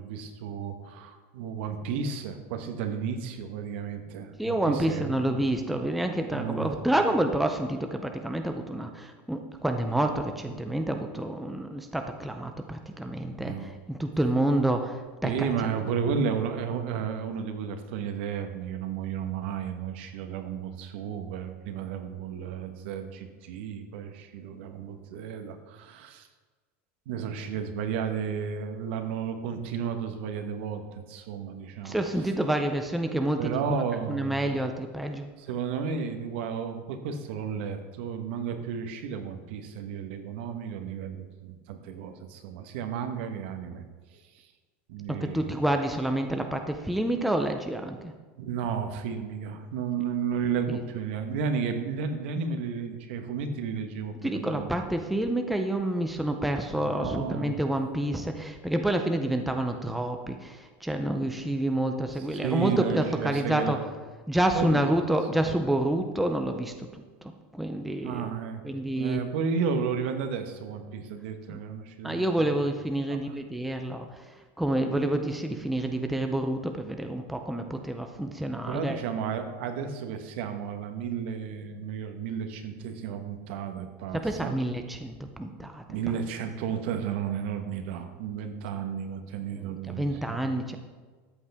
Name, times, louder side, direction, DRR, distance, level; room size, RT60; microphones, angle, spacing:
voice 1, 0.0-5.4 6.3-6.7 13.4-13.7 15.2-26.3 27.1-32.3 33.4-34.7 35.4-43.8 44.1-44.5 44.9-45.5 48.4-54.7 56.7-57.6 62.2-63.8 64.5-64.8 65.3-65.5 68.0-68.6 68.9-72.6 73.1-73.4 74.7-75.0 78.7-84.5 85.9-90.8, right 6 dB, 65° right, 7 dB, 1.3 m, -33 dB
voice 2, 4.4-15.5 31.8-33.5 34.1-35.3 45.2-48.1 50.7-50.8 54.2-63.8 64.3-66.7 67.5-68.3 68.6-69.2 71.5-71.6 72.0-74.1 74.6-79.0 84.1-85.8 89.7-90.8, right 1 dB, ahead, 5 dB, 0.5 m, -28 dB
13.5 x 8.3 x 3.5 m, 1.4 s
supercardioid pair, 170°, 6 cm